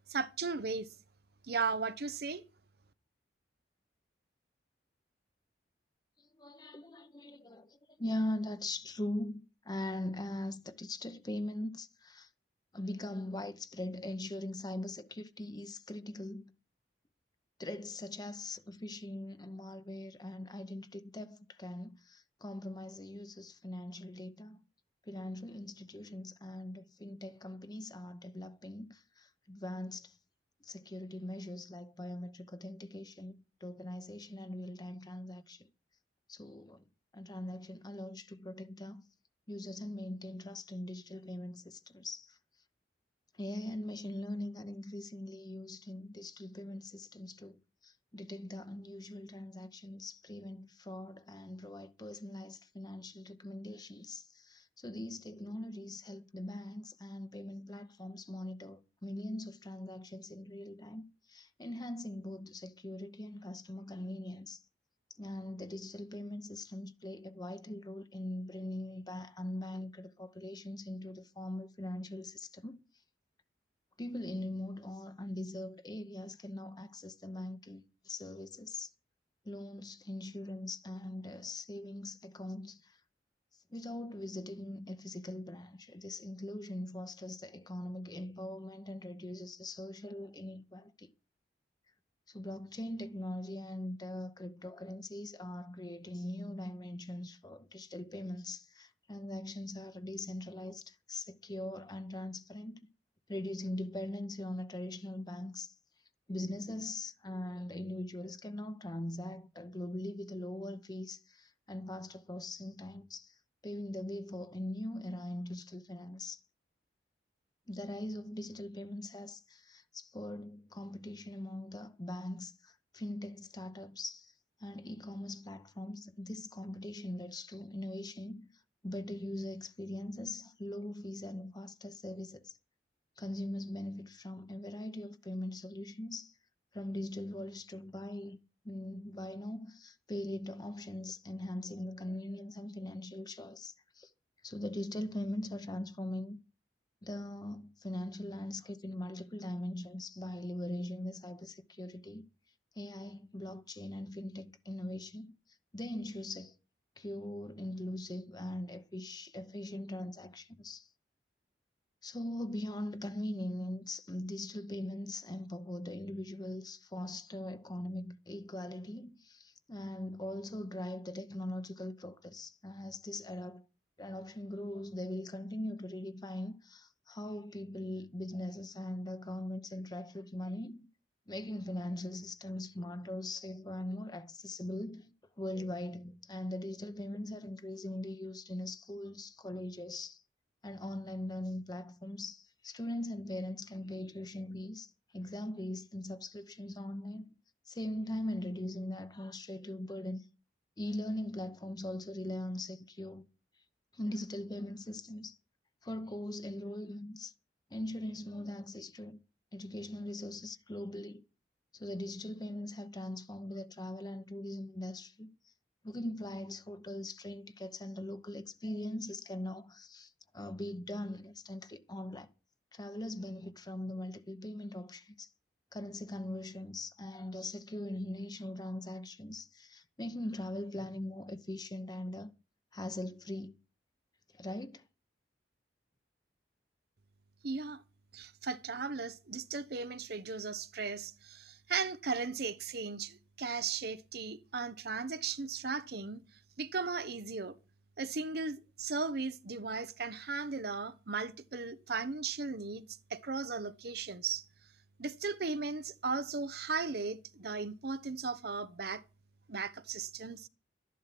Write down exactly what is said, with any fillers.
Subtle ways. Yeah, what you say? Yeah, that's true. And as the digital payments become widespread, ensuring cybersecurity is critical. Threats such as phishing, malware, and identity theft can compromise the user's financial data. Financial institutions and fintech companies are developing advanced security measures like biometric authentication, tokenization, and real-time transaction. So, a transaction allows to protect the users and maintain trust in digital payment systems. A I and machine learning are increasingly used in digital payment systems to detect the unusual transactions, prevent fraud, and provide personalized financial recommendations. So, these technologies help the banks and payment platforms monitor millions of transactions in real time, enhancing both security and customer convenience. And the digital payment systems play a vital role in bringing ba- unbanked populations into the formal financial system. People in remote or undeserved areas can now access the banking services, loans, insurance, and uh, savings accounts without visiting a physical branch. This inclusion fosters the economic empowerment and reduces the social inequality. So, blockchain technology and uh, cryptocurrencies are creating new dimensions for digital payments. Transactions are decentralized, secure, and transparent, reducing dependency on the traditional banks. Businesses and individuals can now transact globally with lower fees and faster processing times, paving the way for a new era in digital finance. The rise of digital payments has spurred competition among the banks, fintech startups, and e commerce platforms. This competition leads to innovation, better user experiences, low fees, and faster services. Consumers benefit from a variety of payment solutions, from digital wallets to buy, mm, buy now, pay later options, enhancing the convenience and financial choice. So, the digital payments are transforming the financial landscape in multiple dimensions by leveraging the cybersecurity, A I, blockchain, and fintech innovation. They ensure secure, inclusive, and effic- efficient transactions. So, beyond convenience, digital payments empower the individuals, foster economic equality, and also drive the technological progress. As this adapt- adoption grows, they will continue to redefine how people, businesses, and uh, governments interact with money, making financial systems smarter, safer, and more accessible worldwide. And the digital payments are increasingly used in schools, colleges, and online learning platforms. Students and parents can pay tuition fees, exam fees, and subscriptions online, saving time and reducing the administrative burden. E learning platforms also rely on secure and digital payment systems for course enrollments, ensuring smooth access to educational resources globally. So, the digital payments have transformed the travel and tourism industry. Booking flights, hotels, train tickets, and the local experiences can now uh, be done instantly online. Travelers benefit from the multiple payment options, currency conversions, and uh, secure international transactions, making travel planning more efficient and uh, hassle free, right? Yeah, for travelers, digital payments reduces stress and currency exchange, cash safety, and transactions tracking become a easier. A single service device can handle a multiple financial needs across our locations. Digital payments also highlight the importance of our back backup systems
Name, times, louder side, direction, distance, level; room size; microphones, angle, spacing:
voice 1, 0.1-0.9 1.5-2.4 237.4-237.8 238.1-246.2 246.6-247.6 248.0-252.8 253.1-254.4 255.0-259.0 259.5-260.5, right 4 dB, 60° right, 0.9 m, -36 dB
voice 2, 6.2-12.3 12.7-16.5 17.6-24.6 25.1-30.2 30.6-35.7 36.3-36.9 37.1-39.0 39.5-42.4 43.3-64.6 65.2-72.8 74.0-78.9 79.4-83.0 83.7-91.1 92.3-102.9 103.3-105.7 106.3-113.4 113.6-116.4 117.7-124.3 124.6-128.5 128.8-132.6 133.2-136.4 136.7-138.4 138.6-144.1 144.4-146.4 147.0-152.3 152.7-155.4 155.7-156.6 157.0-160.9 162.0-173.6 174.0-180.8 181.3-190.2 190.6-197.2 197.7-200.3 200.8-203.2 203.9-205.4 205.8-207.3 207.7-209.2 209.5-211.2 211.7-215.3 215.8-222.3 222.7-225.3 225.7-232.3 232.7-233.6 234.3-234.8, left 1 dB, 20° left, 0.8 m, -41 dB
13.0 x 11.0 x 5.9 m
head